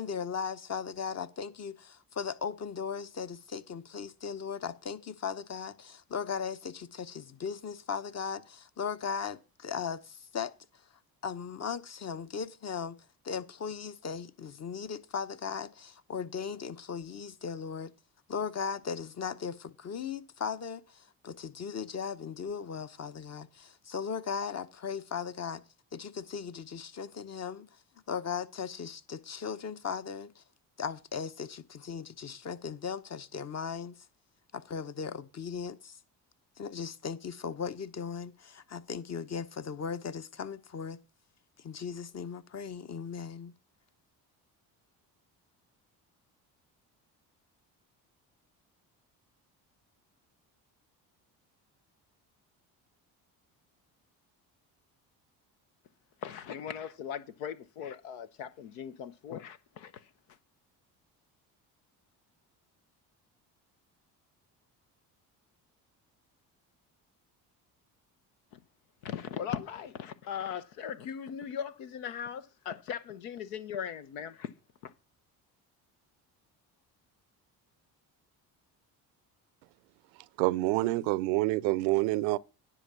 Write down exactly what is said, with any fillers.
their lives, Father God. I thank you for the open doors that is taking place, dear Lord. I thank you, Father God. Lord God, I ask that you touch his business, Father God. Lord God, uh, set amongst him, give him the employees that is needed, Father God, ordained employees, dear Lord. Lord God, that is not there for greed, Father, but to do the job and do it well, Father God. So, Lord God, I pray, Father God, that you continue to just strengthen him. Lord God, touch his, the children, Father. I ask that you continue to just strengthen them, touch their minds. I pray over their obedience. And I just thank you for what you're doing. I thank you again for the word that is coming forth. In Jesus' name I pray, amen. Anyone else would like to pray before uh, Chaplain Jean comes forth? Well, all right. Uh, Syracuse, New York is in the house. Uh, Chaplain Jean is in your hands, ma'am. Good morning, good morning, good morning,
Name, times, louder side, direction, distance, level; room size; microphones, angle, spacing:
voice 1, 0.0-10.5 11.2-13.0 13.2-17.9 18.3-25.6 25.9-27.8 28.1-30.4 30.8-34.0 34.5-36.0 36.6-41.0 41.6-43.5, left 6 dB, 35° left, 0.9 m, -37 dB
voice 2, 56.2-60.1 68.5-68.6 69.0-74.5 74.8-74.9, left 8 dB, 85° left, 0.9 m, -39 dB
voice 3, 80.4-82.4, right 19 dB, 85° right, 0.6 m, -27 dB
10.0 x 4.8 x 6.8 m
supercardioid pair, 65°, 44 cm